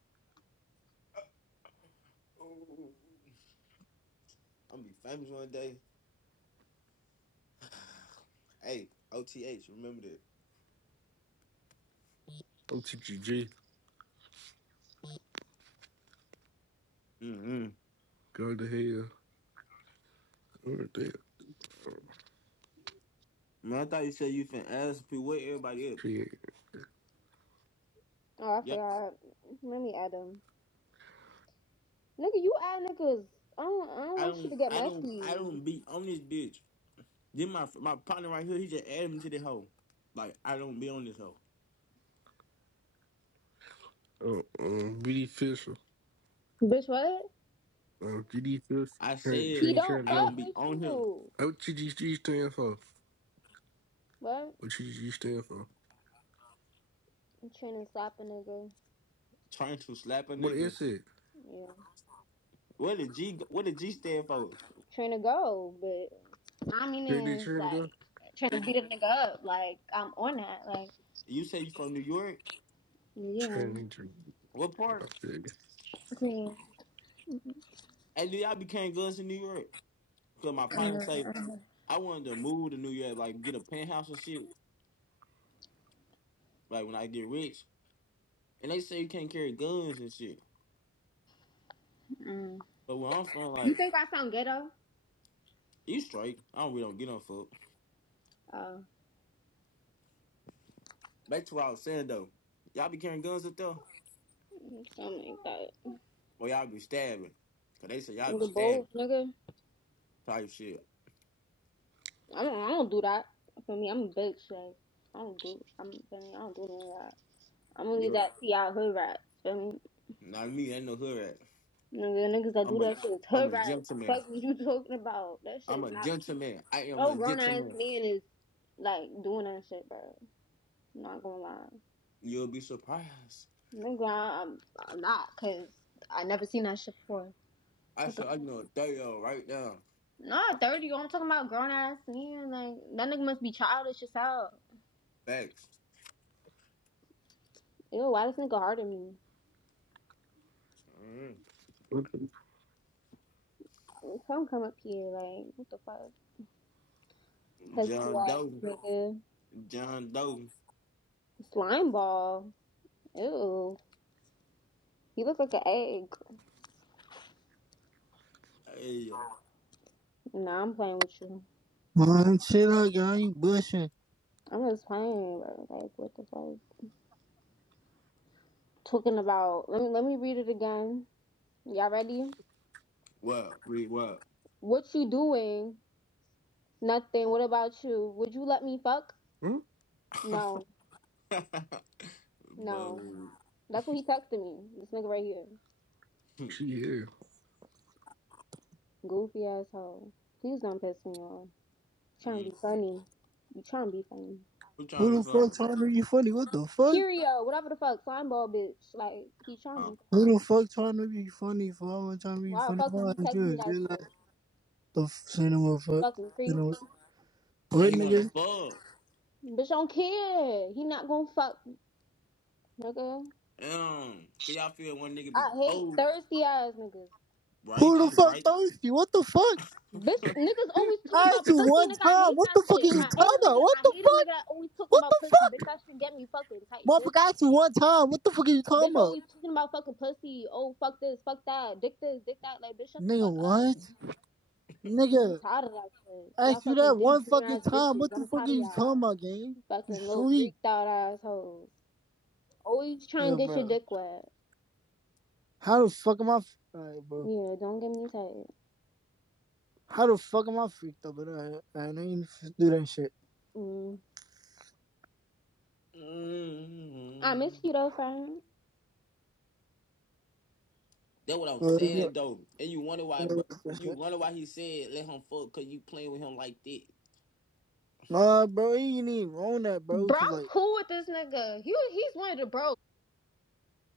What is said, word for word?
Oh, I'm gonna be famous one day. Hey, O T H, remember that. O T G G. Mm-hmm. Go to hell. Go to hell. Man, I thought you said you finna ask people where everybody is. Yeah. Oh, I yep. forgot. Let me add them. Nigga, you add niggas. I don't, I don't I want don't, you to get I messy. Don't, I don't be on this bitch. Then my my partner right here, he just added me to the hoe. Like, I don't be on this hoe. Oh, um, B D Fisher. Bitch, what? Uh, G D Fisher. I said he don't, I don't be on him. What G D G stand for? What? What G D G stand for? I'm trying to slap a nigga. Trying to slap a nigga? What is it? Yeah. What did G What did G stand for? Trying to go, but I mean it's like trying to beat a nigga up. Like I'm on that. Like you say you from New York? Yeah. What part? Green. Mm-hmm. Hey, do y'all be carrying guns in New York? Cause my partner say I wanted to move to New York, like get a penthouse and shit. Like when I get rich, and they say you can't carry guns and shit. Mm. But where I'm from, like, you think I sound ghetto? You straight? I don't really don't get on foot. Oh. Back to what I was saying though, y'all be carrying guns up there? Something like that. Or y'all be stabbing? Cause they say y'all be stabbing. Nigga. Type shit. I don't. I don't do that. For me, I'm a bitch. Like I don't do. I'm. I don't do none of that. I'm gonna leave that to y'all hood rats. Feel me? Not me. Ain't no hood rat. Nigga, niggas that I'm do a, that shit is hood rats. What what you talking about? That shit. I'm a gentleman. I am no a grown ass man is like doing that shit, bro. I'm not gonna lie. You'll be surprised. Nigga, I'm, I'm not, cause I never seen that shit before. I said I know a thirty year old right now. Not thirty. I'm talking about grown ass man. Like that nigga must be childish as hell. Facts. Ew, why this nigga hard at me? Mm. Come come up here, like what the fuck? John Doe. Nigga. John Doe. Slime ball. Ew. He looks like an egg. Hey. Nah, I'm playing with you. Man, shit up, y'all. You bushing. I'm just playing, bro. Like, what the fuck? Talking about. Let me let me read it again. Y'all ready? What? Read what? What you doing? Nothing. What about you? Would you let me fuck? Hmm? No. No. That's what he texted me. This nigga right here. She here. Goofy asshole. Please don't piss me off. Trying to be funny. You trying to be funny. Who, Who the fuck trying to be funny? What the fuck? Curio, whatever the fuck, slime ball bitch. Like, he trying to be funny. Who the fuck trying to be funny for? I wasn't trying to be Why funny. Why fuck you text me like, like the cinema fuck? Fucking creep. You know, what nigga? Bitch don't care. He not gonna fuck. Nigga. Um, can y'all feel one nigga be I hate old? Thirsty ass niggas. Right, Who the fuck right. thirsty? What the fuck? Bitch, niggas always talk about pussy. One time. What the fuck are you talking about? What the fuck? Nigga always talk about pussy. Bitch, that shit get me fucking tight. Motherfucker, I asked you one time. What the fuck are you talking about? Bitch always talking about fucking pussy. Oh, fuck this, fuck that, dick this, dick that. Like, bitch, shut the fuck what? Up. Nigga, I'm tired of that shit. I asked you that one fucking time. What the fuck are you talking about, gang? Fucking little freaked out assholes. Always trying to get your dick wet. How the fuck am I? Alright, bro. Yeah, don't get me tired. How the fuck am I freaked up? But I, I ain't even do that shit. Mm. Mm-hmm. I miss you though, friend. That's what I'm uh, saying yeah. though. And you wonder why you wonder why he said let him fuck because you playing with him like that. Nah, bro, he ain't even on that, bro. Bro, like, cool with this nigga. He he's one of the bros.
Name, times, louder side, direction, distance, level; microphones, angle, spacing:
voice 1, 2.4-2.9 4.7-5.8 7.6-8.2 8.6-10.2 17.2-17.7 19.7-19.8 23.6-26.0 28.6-28.8 34.2-36.6 37.3-39.7 40.1-41.4 49.0-49.7 50.1-51.0 59.5-60.7 62.8-64.6 71.3-72.4 74.5-75.1 78.2-79.7 80.4-81.3 81.9-84.5 86.7-87.6 88.6-90.4 92.9-93.8 95.9-97.5 101.3-102.3 102.7-103.8 106.4-107.3 107.8-108.8 110.3-110.8 118.0-118.2 120.2-121.4 122.6-122.9 123.3-124.2 125.7-127.7 132.2-133.4 138.0-139.8 145.3-145.7 150.9-151.4 157.6-158.6 159.5-160.5 168.7-169.3 183.2-184.2 190.1-190.5 191.3-192.2 192.5-193.3 196.4-196.6 202.2-202.8 204.8-205.5 209.7-210.0 217.8-218.8 223.6-226.0 227.6-228.4 229.6-229.7 229.9-230.3 243.7-243.9 244.7-244.9 265.9-267.5 271.3-273.5 273.8-276.9 278.0-278.1, left 2 dB, 35° left, 6.2 m, -37 dB
voice 2, 12.7-13.5 14.3-14.5 18.3-19.2 20.6-22.2 22.9-23.0 26.0-26.3 26.7-26.9 31.0-31.4 43.6-43.9 44.2-45.8 48.0-48.9 49.2-50.3 51.4-52.8 54.6-55.7 60.4-61.0 67.1-67.9 73.4-74.2 75.2-75.6 75.9-76.0 115.4-115.5 151.9-152.4 189.4-189.6 196.5-197.2 224.4-224.6 230.8-230.9 231.2-231.3 232.9-233.2 244.0-244.1, right 1 dB, 50° right, 4.0 m, -35 dB
voice 3, 28.4-29.1 29.4-30.4 32.2-33.3 33.6-35.5 46.6-47.3 49.6-51.2 54.2-54.5 57.6-58.7 61.5-61.7 62.1-62.2 64.9-66.2 66.6-67.8 68.4-70.9 73.2-73.8 76.1-76.7 77.3-77.5 80.7-81.6 92.2-92.6 93.3-94.7 98.5-98.9 104.5-106.0 108.3-109.3 112.3-113.3 113.7-114.7 115.1-117.1 117.8-119.2 119.4-119.8 121.9-123.8 124.1-126.1 127.0-128.2 128.8-130.1 130.9-131.7 133.7-135.7 136.1-137.3 140.2-144.5 147.9-149.2 154.0-155.5 155.9-156.1 157.7-159.2 161.5-162.5 163.1-163.8 165.2-166.4 167.1-167.3 169.1-169.4 170.3-171.4 174.5-176.9 178.8-181.0 181.7-182.3 184.6-185.8 186.8-189.1 190.2-190.6 192.6-193.3 193.7-195.6 199.0-200.1 200.4-201.5 202.2-203.0 203.5-204.4 206.9-210.0 212.5-214.0 216.0-216.6 219.4-221.8 222.8-223.3 225.3-227.1 229.9-235.1 235.7-237.1 238.8-242.9 243.2-243.7 245.2-249.0 249.7-251.7 252.6-254.2 257.2-258.4 263.5-264.0 267.2-268.4 279.9-282.7, left 2 dB, 20° left, 4.6 m, -33 dB
voice 4, 172.0-173.9 205.0-207.0 210.1-213.9 215.0-216.0 216.5-216.8 217.7-218.3 227.8-229.6 231.1-234.2 234.9-235.5 236.9-239.1 243.0-243.8 244.8-245.4 246.4-249.5 249.9-250.5 253.2-253.6 255.6-256.4 256.7-257.3 259.9-263.1 271.6-272.1 273.2-273.9 278.1-280.1, right 3 dB, 20° right, 0.4 m, -25 dB
head